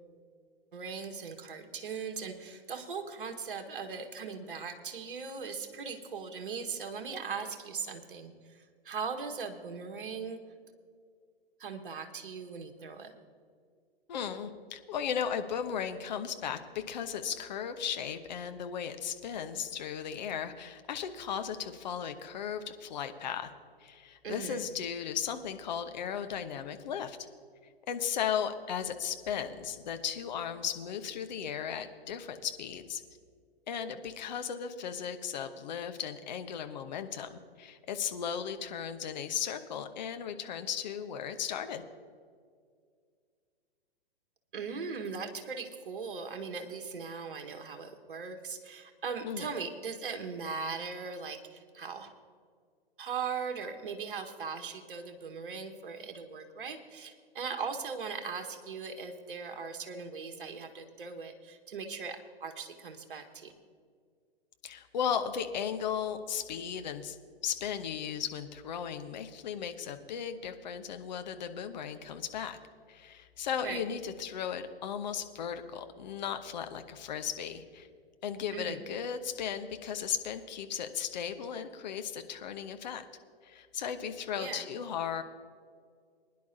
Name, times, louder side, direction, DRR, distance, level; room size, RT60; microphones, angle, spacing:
voice 1, 0.7-10.4 11.6-13.1 24.2-24.6 44.5-52.1 53.0-63.5 73.6-73.8 78.5-78.8 84.4-84.7, right 5 dB, 55° right, 6 dB, 1.5 m, -39 dB
voice 2, 14.1-23.5 23.8-27.3 27.9-33.0 33.7-41.8 49.2-49.5 64.6-67.2 67.4-72.6 72.9-77.9 78.2-83.0 83.4-85.2, left 8 dB, 45° left, 8 dB, 1.0 m, -36 dB
21.5 x 10.5 x 2.7 m, 2.1 s
figure-of-eight pair, 120°, 31 cm